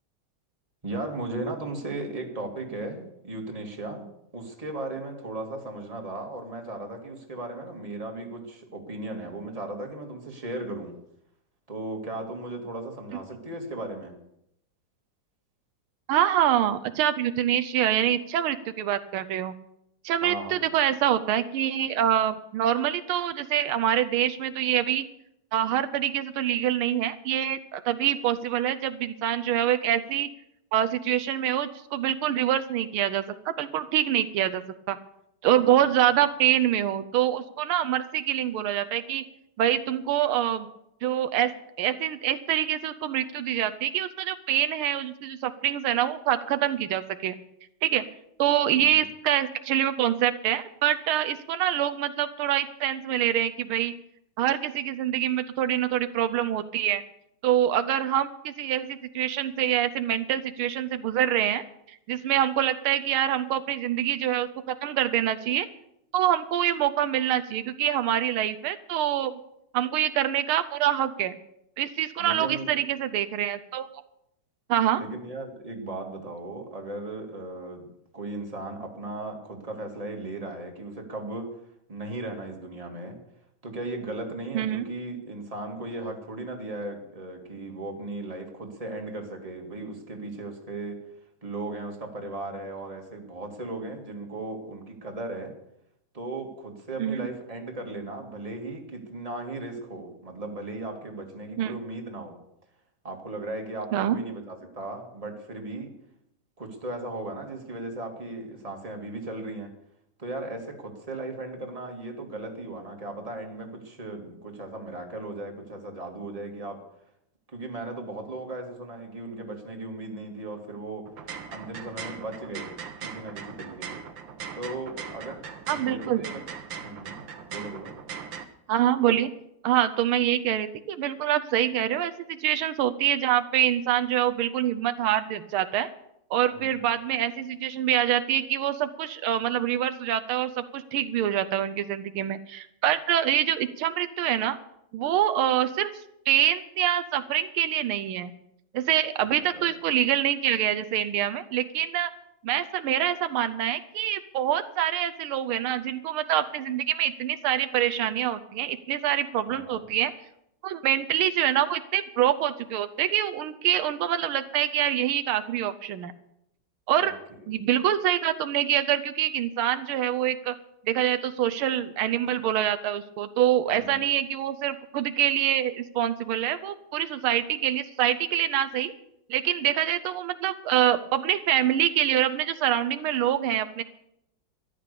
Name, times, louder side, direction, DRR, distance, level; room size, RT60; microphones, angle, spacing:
voice 1, 0.8-11.0 11.7-14.1 20.2-20.8 48.7-49.1 72.2-72.7 75.0-77.9 78.1-81.5 81.9-83.2 83.6-91.0 91.4-95.6 96.1-102.4 103.0-105.9 106.6-109.7 110.2-116.8 117.5-121.1 121.5-122.7 123.0-124.0 124.5-125.4 125.7-126.4 126.7-127.2 127.5-128.0 136.5-136.8 149.5-149.7 159.5-159.8 167.0-167.7 173.7-174.0, right 2 dB, 15° right, 2 dB, 2.1 m, -36 dB
voice 2, 16.1-19.5 20.0-25.0 25.5-30.3 30.7-34.6 34.9-35.0 35.4-39.2 39.6-40.7 41.0-47.3 47.8-48.0 48.4-53.9 54.4-57.0 57.4-61.6 62.1-65.7 66.1-69.4 69.7-71.4 71.8-73.9 74.7-75.0 84.5-84.8 97.0-97.2 101.6-101.7 103.9-104.2 125.7-126.3 128.7-129.3 129.6-135.9 136.3-144.6 144.9-145.9 146.3-148.3 148.7-152.1 152.4-160.1 160.6-166.1 166.9-167.1 167.5-170.5 170.9-178.9 179.3-183.8, right 11 dB, 85° right, 10 dB, 1.6 m, -25 dB
sound 1, 121.1-128.4, right 7 dB, 65° right, 1.8 m, -40 dB
13.5 x 11.5 x 6.8 m, 0.78 s
omnidirectional pair, 2.3 m